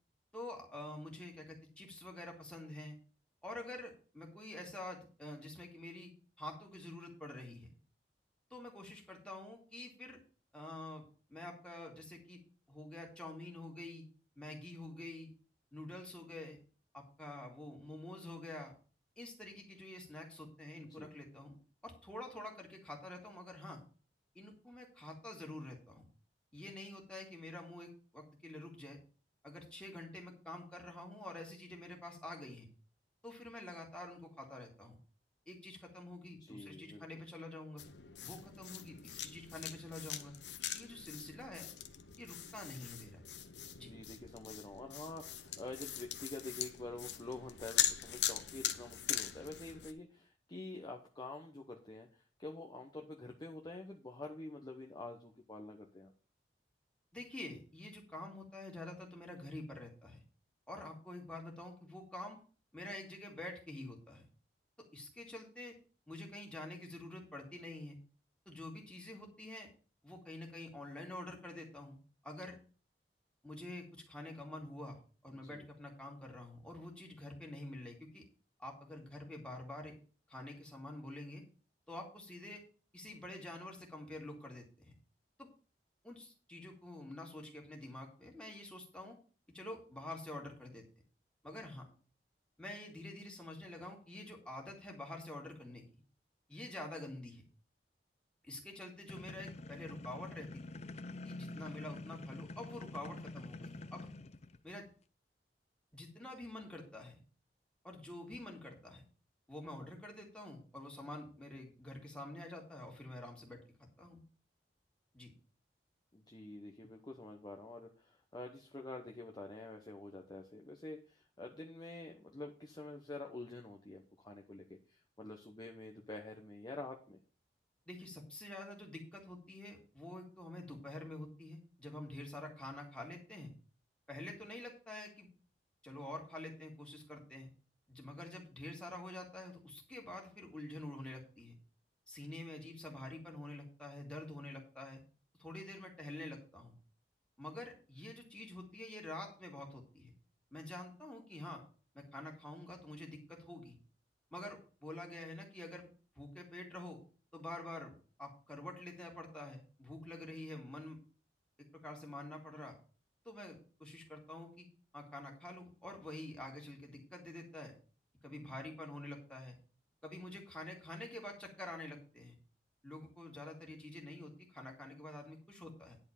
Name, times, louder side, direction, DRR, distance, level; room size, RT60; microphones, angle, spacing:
voice 1, 0.3-3.0 3.4-6.1 6.4-7.7 8.5-10.2 10.5-11.0 11.3-12.4 12.7-14.1 14.4-15.3 15.7-16.6 16.9-18.7 19.2-21.6 21.8-23.8 24.3-26.1 26.5-29.0 29.4-32.7 33.2-35.0 35.5-37.8 38.2-40.3 40.7-41.7 42.2-43.2 43.8-43.9 57.1-60.2 60.7-62.4 62.7-64.2 64.9-65.8 66.1-68.0 68.5-69.7 70.0-72.0 72.2-72.6 73.4-78.2 78.6-80.0 80.3-81.4 81.9-82.6 82.9-84.9 85.4-85.5 86.0-89.2 89.5-90.8 91.4-91.9 92.6-95.8 96.5-97.4 98.4-100.6 101.2-104.1 104.6-104.9 105.9-107.2 107.8-109.0 109.5-114.2 115.1-115.3 127.9-133.5 134.1-135.3 135.8-137.5 137.9-141.5 142.1-145.0 145.4-146.7 147.4-150.1 150.5-151.6 151.9-153.8 154.3-155.9 156.2-157.0 157.3-161.0 161.7-162.8 163.2-164.7 164.9-167.7 168.2-169.6 170.0-172.4 172.8-176.0, left 1 dB, 5° left, -1 dB, 2.5 m, -48 dB
voice 2, 36.4-37.0 43.9-56.1 75.3-75.6 116.1-127.2, left 2 dB, 25° left, 1 dB, 0.9 m, -48 dB
sound 1, 37.8-49.9, left 10 dB, 85° left, 0.9 m, -41 dB
sound 2, 99.1-104.7, left 2 dB, 40° left, 0.5 m, -47 dB
10.5 x 4.5 x 7.1 m, 0.38 s
head